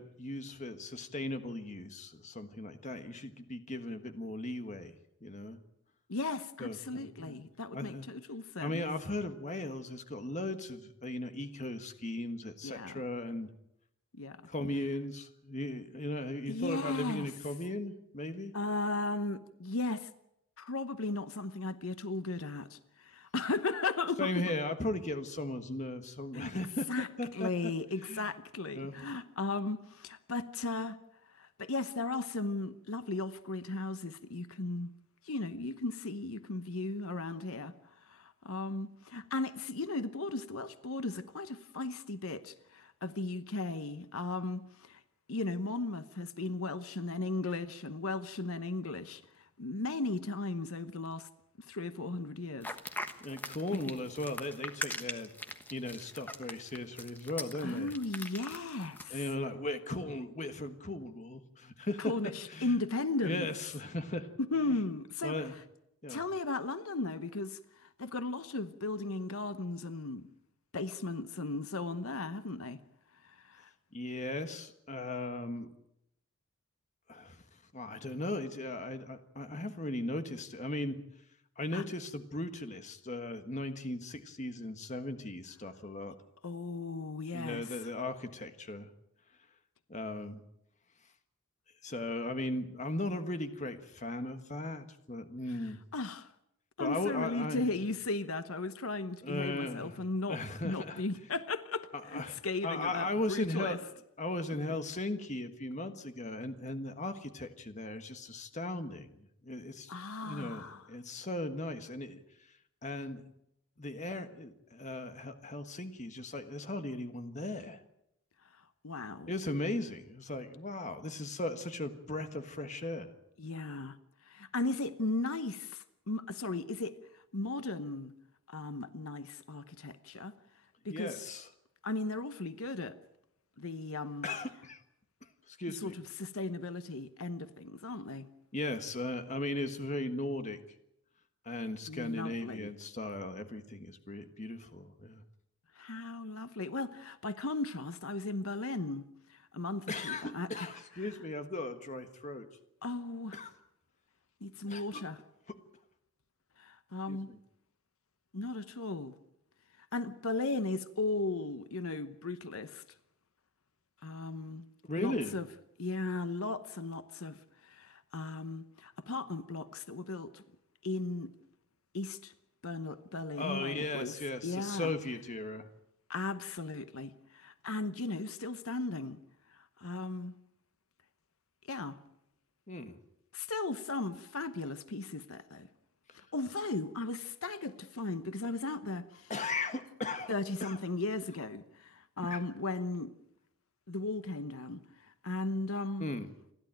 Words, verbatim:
used for sustainable use, something like that, you should be given a bit more leeway, you know? Yes, so, absolutely. That would I, make total sense. I mean, I've heard of Wales. It's got loads of, you know, eco schemes, et cetera, yeah. and yeah, communes. You, you know, you thought yes. about living in a commune, maybe? Um, yes, probably not something I'd be at all good at. Same here. I'd probably get on someone's nerves somewhere. Exactly, exactly. Yeah. Um, but uh, but yes, there are some lovely off-grid houses that you can, you know, you can see, you can view around here. Um, and it's, you know, the borders, the Welsh borders are quite a feisty bit of the U K. Um, you know, Monmouth has been Welsh and then English and Welsh and then English many times over the last three or four hundred years. And Cornwall as well, they, they take their, you know, stuff very seriously as well, don't they? Oh, yes. And, you know, like, we're, Corn, we're from Cornwall. Cornish independence. Yes. mm. So well, yeah. Tell me about London, though, because they've got a lot of building in gardens and basements and so on there, haven't they? Yes. Um, well, I don't know. It, uh, I, I, I haven't really noticed it. I mean... I noticed the brutalist uh, nineteen sixties and seventies stuff a lot. Oh, yes. You know, the, the architecture. Um, so, I mean, I'm not a really great fan of that, but... Mm. Oh, but I'm I, so relieved I, I, to hear you see that. I was trying to behave uh, myself and not, not be scathing I, I, at that I was, in Hel- I was in Helsinki a few months ago, and, and the architecture there is just astounding. It's ah. you know it's so nice, and it and the air uh, Helsinki is just like there's hardly anyone there. Wow, it's amazing. It's like wow, this is so, such a breath of fresh air. Yeah, and is it nice? Sorry, is it modern, um, nice architecture? Because yes. I mean they're awfully good at the um, Excuse sort me. of sustainability end of things, aren't they? Yes, uh, I mean, it's very Nordic and Scandinavian lovely. style. Everything is beautiful. Yeah. How lovely. Well, by contrast, I was in Berlin a month or two back. Excuse me, I've got a dry throat. Oh, need some water. Um, not at all. And Berlin is all, you know, brutalist. Um, really? Lots of, yeah, lots and lots of Um, apartment blocks that were built in East Berlin. Oh, yes, was, yes, yeah. The Soviet era. Absolutely. And, you know, still standing. Um, yeah. Hmm. Still some fabulous pieces there, though. Although I was staggered to find, because I was out there thirty-something years ago um, when the wall came down. And... Um, hmm.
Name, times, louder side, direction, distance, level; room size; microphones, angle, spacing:
voice 1, 0.0-4.9 5.2-5.6 6.6-7.4 7.7-8.0 8.6-13.5 14.5-18.5 24.2-27.7 28.1-28.2 28.7-29.0 53.2-55.3 55.7-57.9 59.1-62.1 62.5-62.7 63.2-64.3 65.2-65.5 66.0-66.2 73.9-75.7 77.1-77.4 77.7-81.0 81.6-86.1 87.3-88.9 89.9-90.4 91.8-95.8 96.8-97.7 99.2-100.0 100.3-101.0 101.9-102.4 102.6-103.9 104.2-109.1 109.4-109.9 110.2-112.2 112.8-113.2 113.8-117.8 119.3-123.1 130.9-131.5 134.2-134.8 135.5-135.9 138.5-140.6 141.4-145.2 149.9-152.5 153.3-153.5 154.7-155.0 157.1-157.4 164.9-165.4 173.4-175.7 182.7-183.0 189.3-190.3 190.6-190.8 192.2-192.4 196.0-196.3, left 2 dB, 35° left, 1.5 m, -37 dB
voice 2, 6.1-8.9 12.6-13.0 14.1-14.5 16.5-17.3 18.5-20.1 20.6-24.5 26.3-26.5 26.9-31.0 31.3-34.9 35.2-45.0 45.3-51.3 51.6-52.7 57.6-59.2 62.0-63.5 64.4-65.4 66.1-70.3 70.7-72.8 73.2-73.7 81.7-81.8 86.4-87.8 95.5-96.3 96.8-100.4 100.6-103.8 109.9-110.9 118.8-119.3 123.4-124.0 124.2-128.1 128.5-130.3 130.8-131.2 131.8-132.9 133.6-134.3 135.8-135.9 136.2-138.3 141.9-142.7 145.7-150.7 151.0-151.1 152.8-153.4 154.4-155.2 156.6-157.3 158.3-159.1 159.9-162.8 164.0-164.7 165.0-165.5 165.8-170.4 170.8-171.3 171.9-172.3 172.6-174.1 174.4-174.9 176.1-179.2 179.5-180.3 181.7-182.0 183.3-185.7 186.3-189.3 190.3-193.1 193.9-196.1, left 3 dB, 85° left, 1.0 m, -36 dB
sound 1, 52.6-59.1, left 2 dB, 10° left, 1.2 m, -41 dB
29.5 x 12.0 x 9.0 m
head